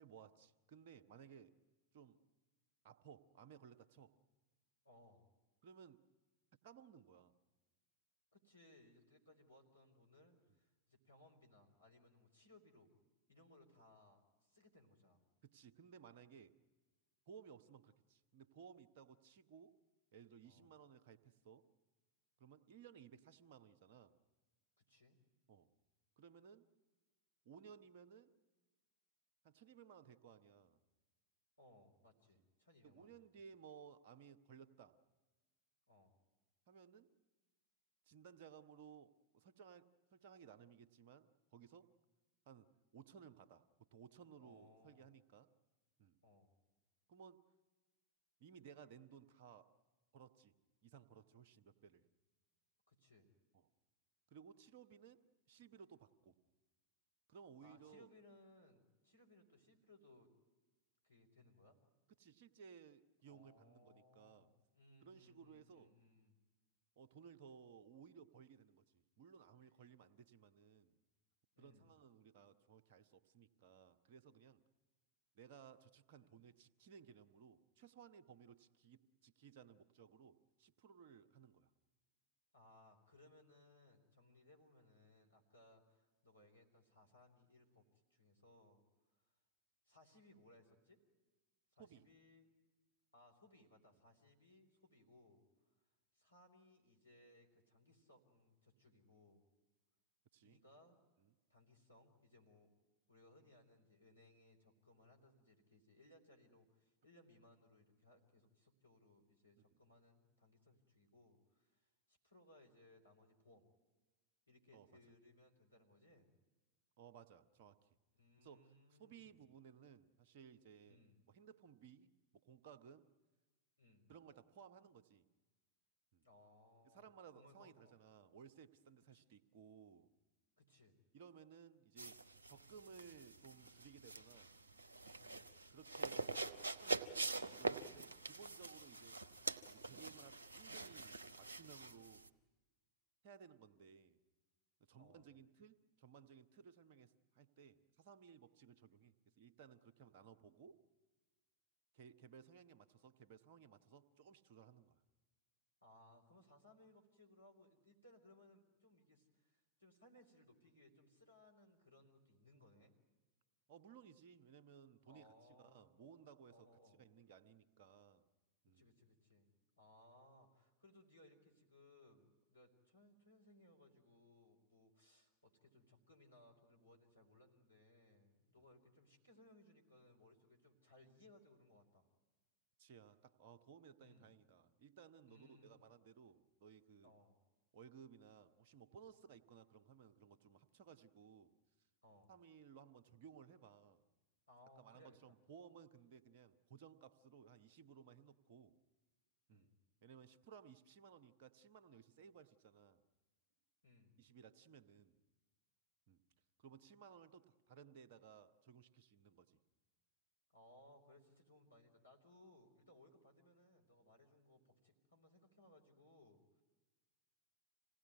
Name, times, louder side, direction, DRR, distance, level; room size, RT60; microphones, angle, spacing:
voice 1, 0.0-1.5 1.9-2.2 2.8-4.1 5.6-6.0 6.6-7.3 15.4-16.5 17.3-19.8 20.1-21.7 22.4-24.2 25.5-25.7 26.2-26.7 27.4-28.4 29.4-30.8 32.8-35.0 36.7-37.2 38.1-41.9 42.5-45.5 46.0-46.2 47.1-47.5 48.4-49.7 50.1-50.5 50.8-52.0 54.3-56.4 57.3-58.1 62.2-64.5 65.0-65.9 67.0-71.0 71.6-74.6 75.3-81.7 91.8-92.0 100.3-100.6 101.2-101.3 114.7-114.9 117.0-117.9 118.4-121.0 121.3-123.1 124.1-125.3 126.1-126.2 126.8-130.1 131.1-132.2 132.5-134.5 135.7-139.2 139.7-142.3 143.2-144.2 144.8-150.8 151.9-155.0 163.7-166.7 166.9-168.2 168.6-168.9 182.8-187.1 187.7-191.5 192.3-194.0 194.8-198.8 199.5-199.7 200.0-203.0 204.2-205.2 206.1-206.2 206.6-209.6, right 7 dB, 50° right, 9 dB, 1.2 m, -60 dB
voice 2, 4.8-5.3 8.3-13.0 13.3-15.2 20.4-20.7 24.8-25.2 31.6-33.2 35.9-36.1 44.4-45.1 46.2-46.5 52.9-53.3 57.6-60.3 61.0-61.8 63.2-66.4 71.5-71.9 76.2-76.4 82.5-88.8 89.8-91.0 91.7-92.5 93.1-95.4 96.1-99.5 100.4-101.0 101.5-102.7 103.1-113.7 114.5-116.3 118.2-119.4 120.9-121.2 123.8-124.1 126.2-127.1 127.3-127.9 129.1-129.2 130.6-131.0 135.2-135.4 138.9-139.1 145.0-145.3 155.8-162.9 165.1-165.8 166.5-167.0 168.7-169.5 169.8-182.1 184.0-184.3 185.2-185.8 187.0-187.4 192.0-192.3 194.5-195.2 199.5-199.7 203.8-204.1 210.5-216.6, left 1 dB, 85° left, 1 dB, 4.1 m, -67 dB
sound 1, 132.0-142.3, right 3 dB, 75° right, 1.0 m, -45 dB
26.5 x 18.0 x 9.4 m, 1.2 s
figure-of-eight pair, 90°, 0 cm